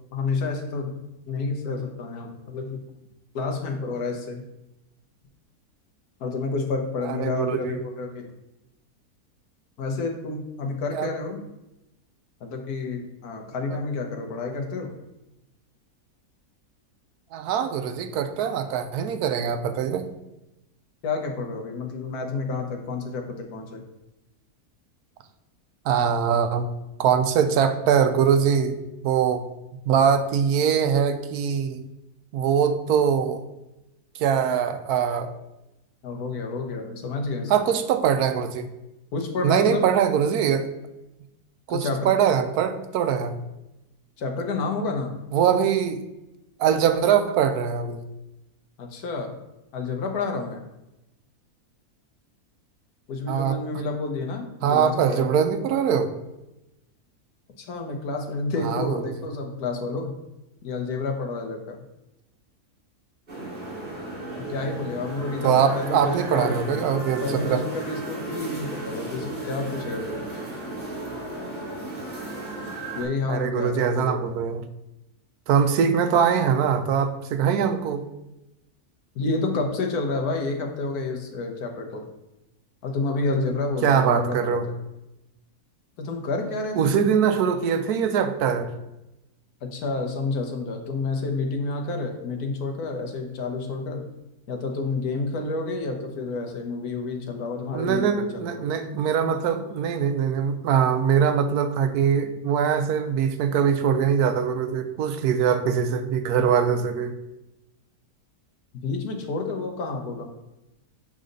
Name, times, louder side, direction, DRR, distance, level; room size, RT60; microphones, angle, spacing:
voice 1, 0.1-0.9 1.3-2.8 3.3-4.4 6.2-8.3 9.8-11.4 12.4-14.9 21.0-23.9 36.0-37.5 39.1-39.9 41.7-42.1 44.2-45.2 48.8-49.4 49.7-50.7 53.1-55.3 57.6-60.2 60.6-61.8 64.3-66.6 67.2-70.2 72.9-74.4 79.1-82.1 82.8-84.7 86.0-86.9 89.6-94.0 94.5-98.7 108.7-110.2, left 3 dB, 80° left, 3 dB, 1.4 m, -29 dB
voice 2, 7.1-7.9 10.9-11.1 17.3-20.1 25.8-26.7 27.0-28.8 29.0-29.4 29.8-31.8 32.3-33.4 34.2-35.3 37.5-38.7 39.4-40.7 41.7-43.4 45.3-46.0 46.6-48.0 53.3-53.6 54.6-56.1 58.6-59.0 65.4-67.6 73.3-74.6 75.5-78.0 83.8-84.7 86.8-88.7 97.7-107.1, right 7 dB, 85° right, 9 dB, 1.1 m, -22 dB
sound 1, 63.3-73.1, right 1 dB, 30° right, 1.9 m, -34 dB
6.4 x 4.1 x 3.9 m, 0.95 s
omnidirectional pair, 1.6 m